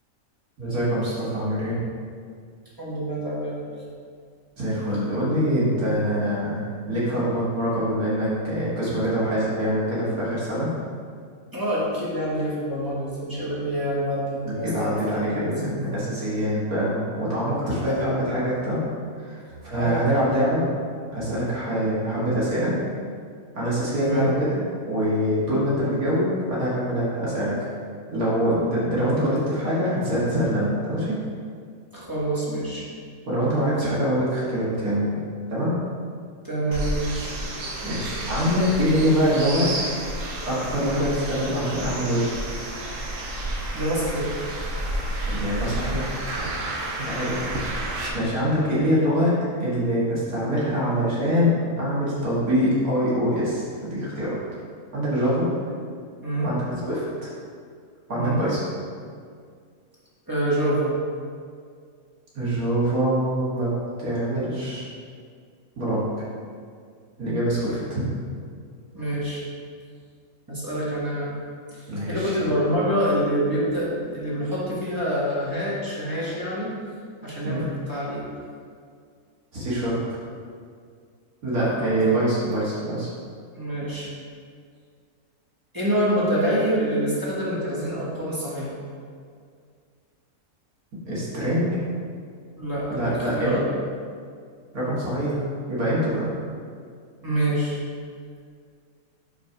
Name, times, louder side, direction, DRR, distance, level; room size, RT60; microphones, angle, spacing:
voice 1, 0.6-1.8 4.6-6.6 6.9-10.7 14.4-18.8 19.2-20.6 21.1-22.7 23.5-24.6 24.9-27.5 28.1-31.2 33.3-35.1 35.5-35.7 37.8-39.7 40.4-42.3 45.3-46.1 47.0-47.5 47.8-49.3 49.6-54.4 54.9-55.4 56.4-57.0 58.1-58.6 62.3-63.7 64.0-64.9 65.8-66.1 67.2-68.0 71.9-72.3 77.4-77.6 79.5-80.2 81.4-83.1 91.1-91.7 92.9-93.6 94.7-96.3, equal, 80° right, -9 dB, 2.4 m, -24 dB
voice 2, 2.8-3.7 11.5-14.9 15.3-16.0 17.9-18.1 19.6-20.2 24.0-24.3 31.9-32.8 36.4-37.4 43.7-44.3 48.4-48.7 55.7-55.8 56.2-56.5 58.1-58.4 60.3-61.0 67.6-67.8 68.9-69.4 70.5-71.4 71.7-76.7 77.2-78.3 81.5-82.0 83.5-84.1 85.7-88.9 92.6-93.6 97.2-97.8, right 1 dB, 15° right, -8 dB, 1.5 m, -26 dB
sound 1, 36.7-48.1, right 1 dB, 65° right, 1.2 m, -31 dB
5.3 x 4.6 x 4.9 m, 2.1 s
omnidirectional pair, 1.5 m